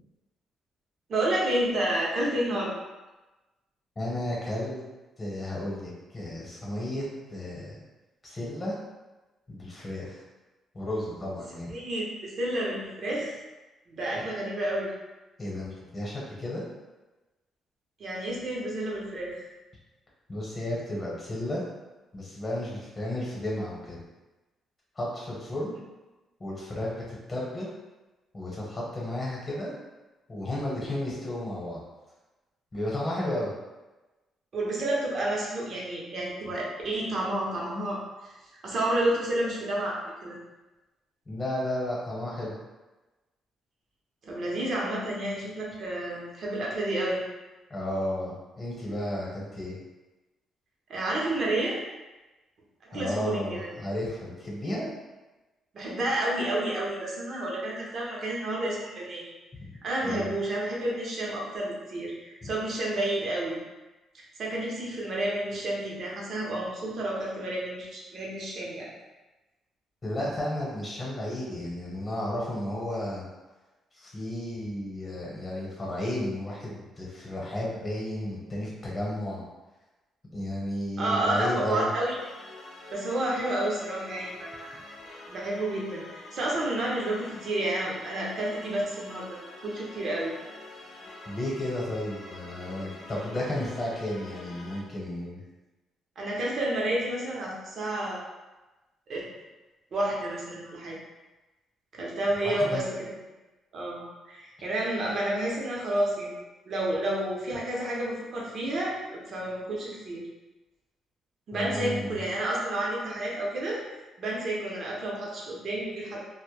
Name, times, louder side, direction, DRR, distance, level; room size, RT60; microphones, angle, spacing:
voice 1, 1.1-2.7 11.7-13.4 13.9-14.9 18.0-19.4 34.5-38.3 38.6-40.4 44.2-47.2 50.9-51.8 52.9-53.7 55.7-59.3 59.8-63.6 64.1-68.9 81.0-82.2 82.9-84.6 85.3-90.3 96.2-98.2 99.1-99.3 99.9-101.0 101.9-103.1 103.7-104.0 104.3-106.4 106.7-110.2 111.5-113.8 114.2-116.2, right 1 dB, 55° right, -3 dB, 0.7 m, -30 dB
voice 2, 4.0-4.8 5.2-7.0 7.3-7.8 8.2-8.7 9.5-10.2 10.7-11.7 14.1-14.2 15.4-16.6 20.3-21.6 22.1-24.0 24.9-25.7 26.4-27.7 28.3-29.7 30.3-31.8 32.7-33.5 41.3-42.5 47.7-49.7 52.9-54.9 60.0-60.3 62.4-62.5 70.0-73.3 73.9-79.4 80.3-81.9 91.3-95.4 102.4-102.8 111.5-112.2, left 1 dB, 30° left, -4 dB, 1.0 m, -33 dB
sound 1, 82.2-94.8, left 2 dB, 65° left, 0.5 m, -46 dB
2.1 x 2.1 x 3.2 m, 1.1 s
cardioid pair, 90°, 0 cm